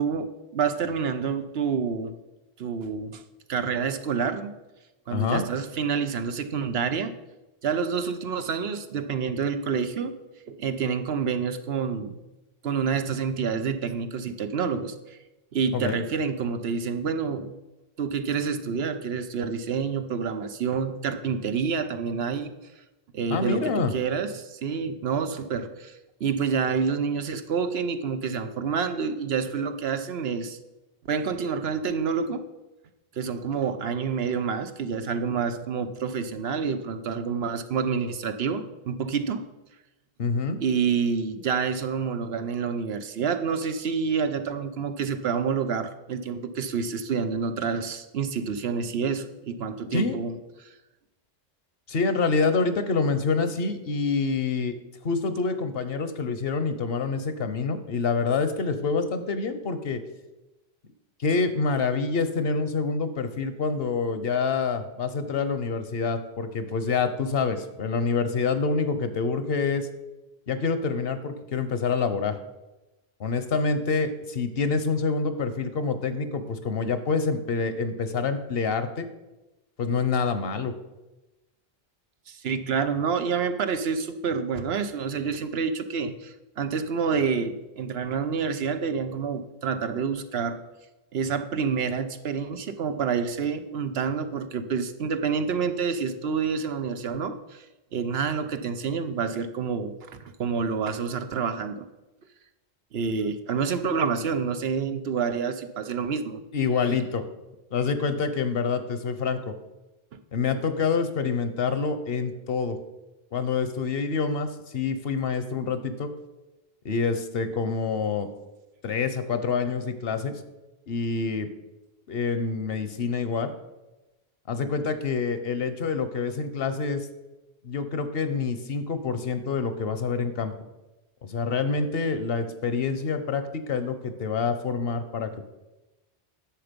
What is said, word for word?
tú vas terminando tu, tu carrera escolar, cuando ya Ajá. estás finalizando secundaria, ya los dos últimos años, dependiendo del colegio, eh, tienen convenios con, con una de estas entidades de técnicos y tecnólogos. Y te Ok. refieren, como te dicen, bueno, ¿tú qué quieres estudiar? ¿Quieres estudiar diseño, programación, carpintería? También hay, eh, Ah, de lo que tú mira. quieras, sí, no, súper. Y pues ya ahí los niños se escogen y como que se van formando y ya después lo que hacen es, pueden continuar con el tecnólogo, que son como año y medio más, que ya es algo más como profesional y de pronto algo más como administrativo, un poquito. Ujú. Y ya eso lo homologan en la universidad. No sé si allá también como que se puede homologar el tiempo que estuviste estudiando en otras instituciones y eso, y cuánto Sí, tiempo. sí, en realidad ahorita que lo mencionas, sí, y justo tuve compañeros que lo hicieron y tomaron ese camino, y la verdad es que les fue bastante bien porque qué maravilla es tener un segundo perfil cuando ya vas a entrar a la universidad, porque pues ya tú sabes, en la universidad lo único que te urge es, ya quiero terminar porque quiero empezar a laborar. Honestamente, si tienes un segundo perfil como técnico, pues como ya puedes empe- empezar a emplearte, pues no es nada malo. Sí, claro, no, y a mí me parece súper bueno eso. O sea, yo siempre he dicho que antes como de entrar a la universidad deberían como tratar de buscar esa primera experiencia como para irse untando, porque pues independientemente de si estudies en la universidad o no, eh, nada de lo que te enseñen va a ser como, como lo vas a usar trabajando. Eh, al menos en programación, no sé en tu área si pase lo mismo. Igualito. Haz de cuenta que en verdad te soy franco. Me ha tocado experimentarlo en todo. Cuando estudié idiomas, sí fui maestro un ratito y este como tres a cuatro años de clases y en medicina igual. Haz de cuenta que el hecho de lo que ves en clase es, yo creo que ni cinco por ciento de lo que vas a ver en campo. O sea, realmente la experiencia práctica es lo que te va a formar para que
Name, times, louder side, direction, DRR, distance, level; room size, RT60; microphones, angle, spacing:
voice 1, 0.0-2.1 2.6-3.2 3.5-4.6 5.1-7.1 7.6-10.1 10.5-12.2 12.6-15.2 15.5-17.5 18.0-22.5 23.1-30.6 31.1-32.4 33.2-39.5 40.6-50.3 50.6-50.7 82.3-90.6 91.1-97.7 97.9-101.9 102.9-106.4 110.1-110.2, right 6 dB, 80° right, 9 dB, 1.0 m, -28 dB
voice 2, 5.1-5.4 15.7-16.0 23.3-23.9 40.2-40.6 49.9-50.2 51.9-54.7 55.0-60.0 61.2-69.9 70.5-72.4 73.2-79.1 79.8-80.7 106.5-107.2 107.7-109.5 110.3-112.8 113.3-116.1 116.8-118.3 118.8-120.3 120.9-121.5 122.1-123.5 124.5-127.1 127.6-130.5 131.2-135.4, left 4 dB, 70° left, 10 dB, 1.1 m, -27 dB
10.5 x 7.0 x 5.2 m, 1.0 s
omnidirectional pair, 1.0 m